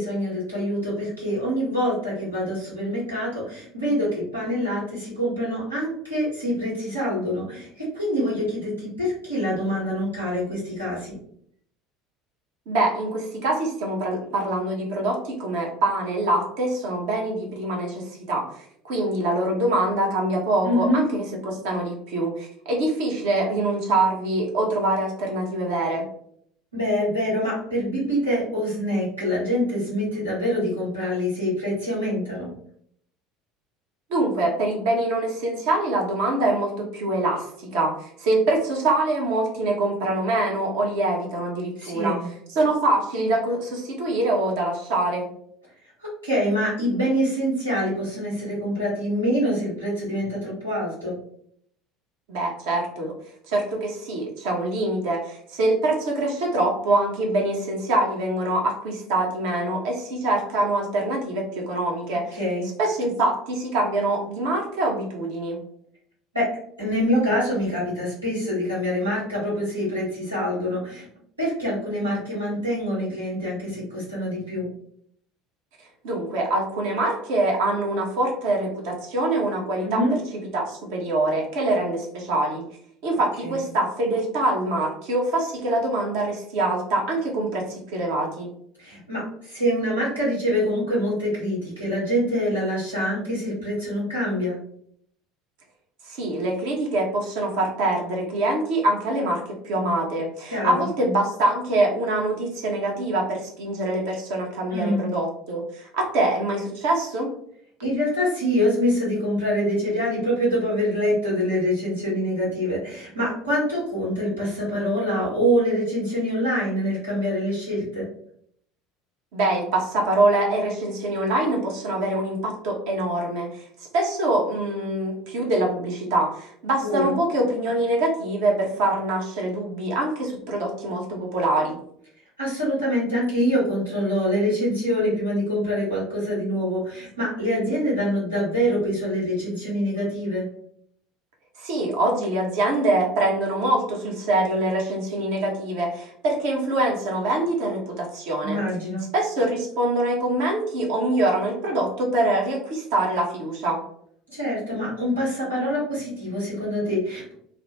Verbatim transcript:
Bisogno del tuo aiuto perché ogni volta che vado al supermercato vedo che pane e latte si comprano anche se i prezzi salgono e quindi voglio chiederti perché la domanda non cala in questi casi. Beh, in questi casi stiamo par- parlando di prodotti come pane e latte, sono beni di prima necessità, quindi la loro domanda cambia poco, Mhm. anche se costano di più. È difficile rinunciarvi o trovare alternative vere. Beh, è vero, ma per bibite o snack la gente smette davvero di comprarli se i prezzi aumentano? Dunque, per i beni non essenziali la domanda è molto più elastica. Se il prezzo sale, molti ne comprano meno o li evitano addirittura. Sì. Sono facili da co- sostituire o da lasciare. Ok, ma i beni essenziali possono essere comprati meno se il prezzo diventa troppo alto? Beh, certo, certo che sì, c'è un limite. Se il prezzo cresce troppo, anche i beni essenziali vengono acquistati meno e si cercano alternative più economiche. Ok. Spesso infatti si cambiano di marche o abitudini. Beh, nel mio caso mi capita spesso di cambiare marca proprio se i prezzi salgono. Perché alcune marche mantengono i clienti anche se costano di più? Dunque, alcune marche hanno una forte reputazione e una qualità Mhm. percepita superiore, che le rende speciali. Infatti, Ok. questa fedeltà al marchio fa sì che la domanda resti alta anche con prezzi più elevati. Ma se una marca riceve comunque molte critiche, la gente la lascia anche se il prezzo non cambia? Sì, le critiche possono far perdere clienti anche alle marche più amate. A Chiaro? volte basta anche una notizia negativa per spingere le persone a cambiare Mm. prodotto. A te è mai successo? In realtà sì, ho smesso di comprare dei cereali proprio dopo aver letto delle recensioni negative. Ma quanto conta il passaparola o le recensioni online nel cambiare le scelte? Beh, il passaparola e recensioni online possono avere un impatto enorme, spesso mm, più della pubblicità. Bastano Sicuro. poche opinioni negative per far nascere dubbi anche su prodotti molto popolari. Assolutamente, anche io controllo le recensioni prima di comprare qualcosa di nuovo, ma le aziende danno davvero peso alle recensioni negative? Sì, oggi le aziende prendono molto sul serio le recensioni negative perché influenzano vendita e reputazione. Immagino. Spesso rispondono ai commenti o migliorano il prodotto per riacquistare la fiducia. Certo, ma un passaparola positivo secondo te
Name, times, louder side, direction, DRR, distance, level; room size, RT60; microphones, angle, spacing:
voice 1, 0.0-11.1 20.6-21.0 26.7-32.5 41.8-42.3 46.0-51.1 62.3-62.7 66.3-66.5 66.8-71.1 71.4-74.7 79.8-80.1 83.4-83.6 88.8-94.6 100.5-100.9 104.7-105.1 107.8-118.0 126.8-127.2 132.4-140.5 148.4-149.1 154.3-157.3, equal, 85° right, -9 dB, 1.2 m, -25 dB
voice 2, 12.7-18.4 18.8-26.1 34.1-37.9 38.2-42.2 42.5-45.3 52.3-53.1 53.5-62.4 62.8-65.6 76.0-80.0 80.5-82.6 83.0-88.5 96.1-107.3 119.3-123.7 123.9-131.8 141.6-148.6 149.1-153.8, right 2 dB, 60° right, -1 dB, 0.7 m, -24 dB
2.5 x 2.0 x 2.9 m, 0.66 s
figure-of-eight pair, 65°, 0 cm